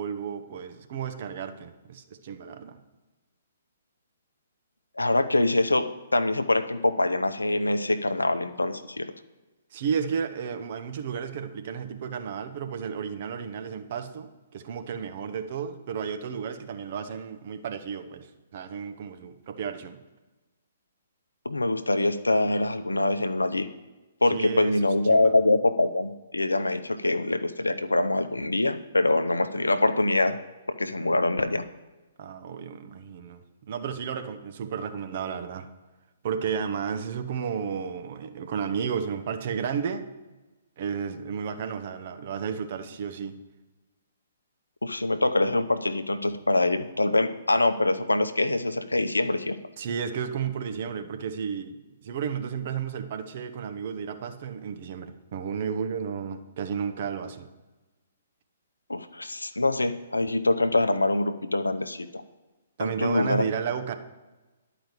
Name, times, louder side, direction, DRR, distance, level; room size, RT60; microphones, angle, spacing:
voice 1, 0.0-2.8 9.7-20.0 24.3-25.3 32.2-35.7 36.2-40.1 40.8-43.4 49.8-57.5 62.8-63.9, right 7 dB, 45° right, 8 dB, 0.9 m, -33 dB
voice 2, 5.0-9.1 21.5-23.7 24.2-30.4 30.7-31.6 44.8-49.6 58.9-62.2 63.0-63.4, left 2 dB, 75° left, 10 dB, 0.7 m, -24 dB
10.5 x 5.0 x 7.5 m, 1.2 s
figure-of-eight pair, 125°, 0 cm